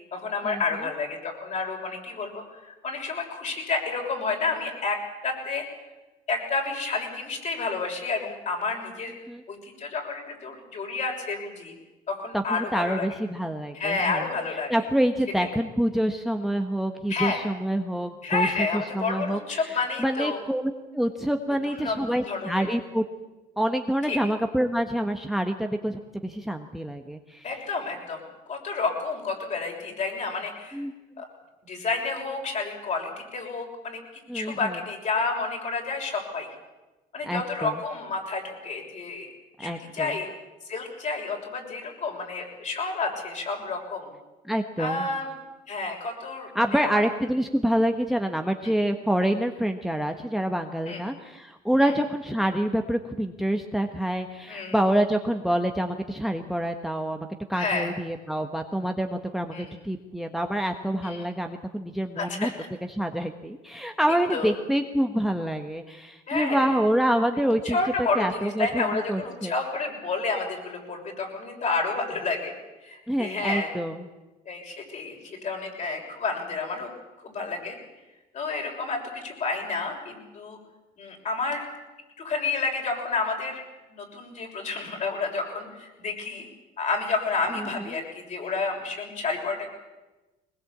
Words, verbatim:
তখন আমার হুম, আরো হুম। ভাল লাগে। তখন আরো মানে কি বলবো? অনেক সময় খুশিটা এরকম হয় না? আমি একটাতে একটা আমি শাড়ি জিনিসটাই ভালোবাসি এবং আমার নিজের হুম। ঐতিহ্য যখন এটা জ জড়িয়ে আছে বুঝি, তখন তখন আরো কিন্তু ভালো আরো লাগে। বেশি ভাল লাগে। হ্যাঁ, আরো হ্যাঁ। ভালো লাগে। তারপরে এই যে সেটাই। দেখেন পুজোর সময় হোক, ঈদের হ্যাঁ, সময় হোক, হ্যাঁ, হ্যাঁ। বৈশাখের অত বড়, সময় বড় হোক, উৎসব মানেই মানে তো কোন একটা উৎসব মানেই নতুন, যে নতুন সবাই ধরনের শাড়ি পর অনেক ধরনের ঠিক। জামাকাপড়ের মাঝে আমার শাড়িটা দেখলে সবচেয়ে বেশি শান্তি লাগে। একদম, একদম। কত রকম, কত ভ্যারাইটি, তাই না? মানে হুম, হুম। আ ডিজাইন এ হোক, শাড়ির কোয়ালিটিতে হোক, মানে কিচ্ছু হুম, হুম। বাকি নেই। যা মনে করা যায় সব পাই। মানে যত একদম, রকম মাথায় ঢোকে যে সুতি একদম, চাই, সিল্ক চাই অথবা যেরকম মানে সব আছে, সব রকম। একদম। আম হ্যাঁ, কত মানে আবার আরেকটা জিনিস খুব ভালো লাগে জানেন? আমার যে হুম, ফরেইনার ফ্রেন্ড যারা আছে, যারা বাঙালি হুম, না, ওরা হুম, যখন শাড়ির ব্যাপারে খুব ইন্টারেস্ট দেখায় হুম, বা ওরা যখন বলে যে, "আমাকে একটা শাড়ি পরায় দাও, আমাকে একটু হ্যাঁ, কাজল দিয়ে দাও বা তোমাদের মতো করে আমাকে হুম, একটু টিপ দিয়ে দাও।" আমার এত ভাল হুম। লাগে আমি তখন নিজের মন আচ্ছা, মতো থেকে সাজাই দেই। আমার ঠিক কাছে তো। দেখতেই খুব ভাল লাগে যে, হ্যাঁ, বাহ! ওরা আমাদের উৎসাহ একটা ঐতিহ্যটাকে বড় এত জিনিস, তাই না? পছন্দ ওরা যখন করছে। উৎসাহ করে বলে আমাদেরগুলো পড়বে তখন কিন্তু আরো ভালো লাগে। যে হ্যাঁ, হ্যাঁ, একদম। এই সেটাই। সেটা অনেক অ্যা খুব আনন্দের। আমারও খুব ভাল লাগে। তো এরকম এত কিছু পাই না। কিন্তু উম আমার একটুখানি ইয়ে লাগে যখন আমাদের নতুন যে প্রজন্মরা ওরা যখন দেখি, আমি যখন আমি হুম, ভাবি হুম। আরকি যে ওরা ভীষণ শাড়ি পরাটা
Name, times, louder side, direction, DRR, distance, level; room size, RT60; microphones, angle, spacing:
voice 1, 0.1-5.0 5.2-5.7 6.3-9.1 9.5-11.7 12.1-13.1 13.7-14.8 15.4-15.5 17.1-17.4 18.2-20.4 21.6-22.7 24.1-24.2 27.4-28.2 28.5-30.8 31.2-31.3 31.7-36.5 37.1-39.3 39.6-40.3 40.7-44.1 44.8-45.3 45.7-46.5 46.8-47.0 48.6-48.7 50.9-51.1 51.8-51.9 54.5-54.8 57.5-57.9 59.5-59.7 61.0-61.3 62.2-62.5 64.3-64.5 66.3-66.8 67.6-72.5 72.8-73.7 74.5-76.9 77.2-77.8 78.3-80.6 81.0-81.7 82.2-83.6 83.9-86.5 86.8-89.8, left 4 dB, 45° left, 1 dB, 6.4 m, -30 dB
voice 2, 12.3-14.3 14.7-23.0 23.6-27.6 30.7-30.9 34.3-34.8 37.3-37.7 39.6-40.1 44.4-45.1 46.5-62.5 62.8-69.5 73.1-74.1 87.7-87.8, right 1 dB, ahead, 6 dB, 1.3 m, -27 dB
21.0 x 20.5 x 8.6 m, 1.1 s
cardioid pair, 110°, 17 cm